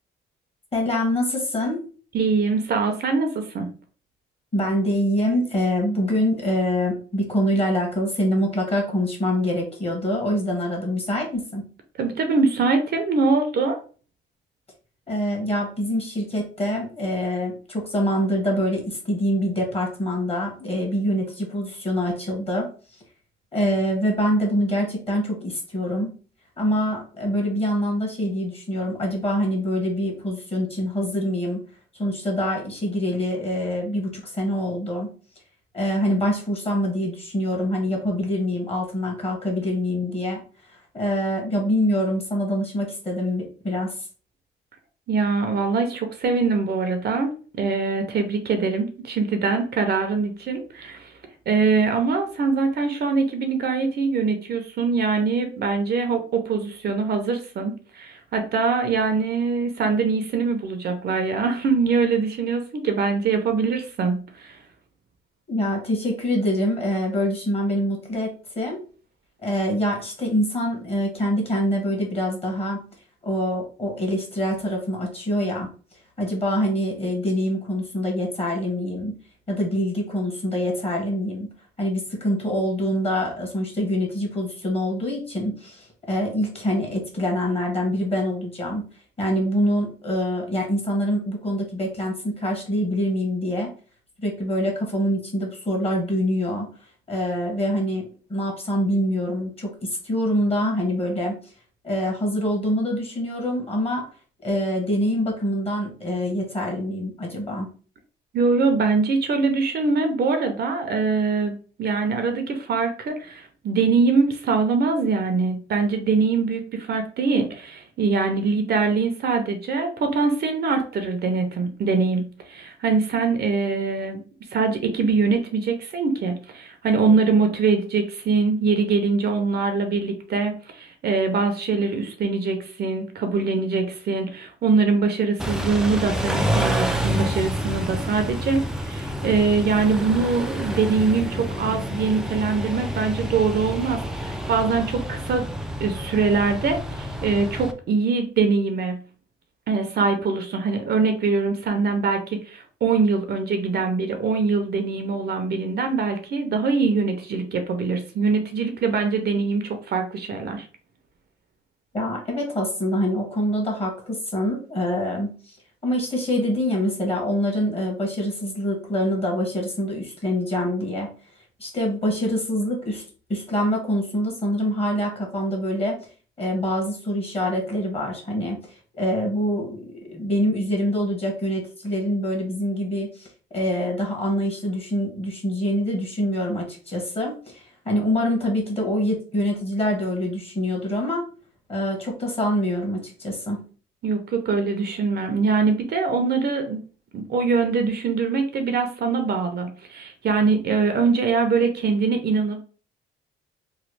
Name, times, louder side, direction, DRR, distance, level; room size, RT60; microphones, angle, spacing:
voice 1, 0.7-1.8 4.5-11.7 15.1-22.7 23.5-26.2 26.6-31.6 32.0-35.1 35.7-40.4 40.9-43.9 65.5-68.8 69.4-72.9 73.2-75.7 76.2-79.1 79.5-81.5 81.8-88.8 89.2-93.7 94.2-96.7 97.1-101.4 101.8-104.0 104.4-107.7 161.9-165.3 165.8-171.1 171.6-173.0 173.3-176.0 176.4-178.6 179.0-183.3 183.5-191.2 191.7-193.6, equal, 30° left, 0 dB, 1.3 m, -25 dB
voice 2, 2.1-3.7 12.0-13.8 45.1-47.3 47.6-51.1 51.5-64.6 108.3-124.2 124.5-145.5 145.8-149.0 149.7-160.7 194.0-196.8 197.1-202.6, right 4 dB, 55° right, 6 dB, 0.6 m, -23 dB
Car / Idling / Accelerating revving vroom, 135.4-147.7, equal, 5° right, 0.4 m, -28 dB
3.1 x 2.2 x 3.2 m, 0.39 s
cardioid pair, 90°, 20 cm